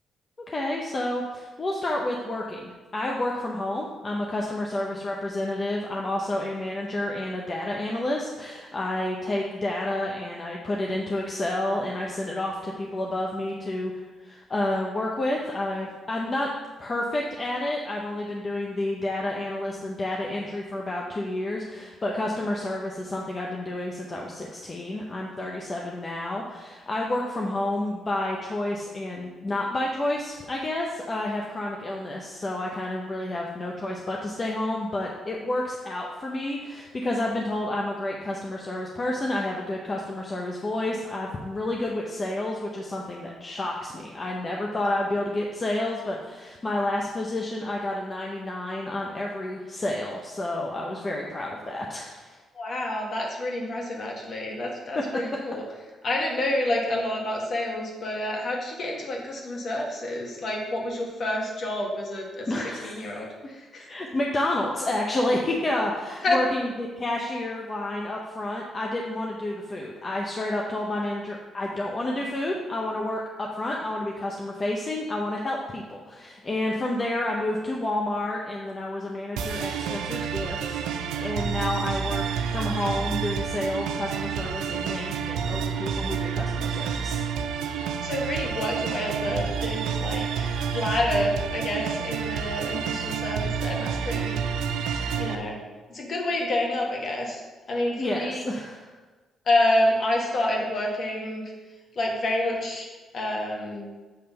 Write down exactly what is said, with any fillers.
Okay, so we'll start with working. I work from home. I'm a customer service representative. I'm also a manager and a data analyst. I take data and I put it into Excel and I send it off to people above me to uh, work with. I, I'm not perfect at it. I've only been doing the data analyst and data entry for about two years, but customer service is something I've been doing since I was sixteen. I'm thirty-seven now. I work from home by choice and not by choice, I guess. I have chronic illness, so I kind of really have no choice but to stay home, but it works out for me because I've been told I'm a great customer service person. I have a good customer service voice. I'm really good with sales, which is something that shocks me. I never thought I'd be able to get sales, but my last position, I got a ninety-nine on every sale, so I was very proud of that. Wow, that's really impressive actually. That's that's pretty cool. I didn't know like a lot about sales, but uh, how did you get into like customer services? Like, what was your first job as a as a sixteen year old? McDonald's, actually, yeah, working the cashier line up front. I didn't want to do the food. I straight up told my manager, I don't want to do food. I want to work up front. I want to be customer facing. I want to help people. And from there, I moved to Walmart, and then I was a manager at Spencer's Gifts. And now I work from home doing sales, customer service, and management over people who do customer service. So it really worked your way up the, the like ladder, I guess, in the in customer service. Then that's pretty, you know, it's a good way of going up, I guess. I mean, for Yes. me, um, I started working like very much. Um,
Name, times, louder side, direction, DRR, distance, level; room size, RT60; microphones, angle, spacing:
voice 1, 0.5-16.5 16.8-52.4 54.9-55.2 62.5-63.2 63.9-87.2 98.0-98.9, left 1 dB, 30° left, -1 dB, 0.8 m, -30 dB
voice 2, 52.5-55.6 56.0-63.9 66.2-66.4 88.0-94.4 95.2-95.6 95.9-97.4 97.7-98.4 99.4-101.4 101.9-102.9 103.1-103.9, left 1 dB, 55° left, -1 dB, 1.6 m, -28 dB
sound 1, 79.4-95.3, right 7 dB, 90° right, 0.5 m, -29 dB
7.8 x 3.3 x 5.6 m, 1.3 s
cardioid pair, 90°, 0 cm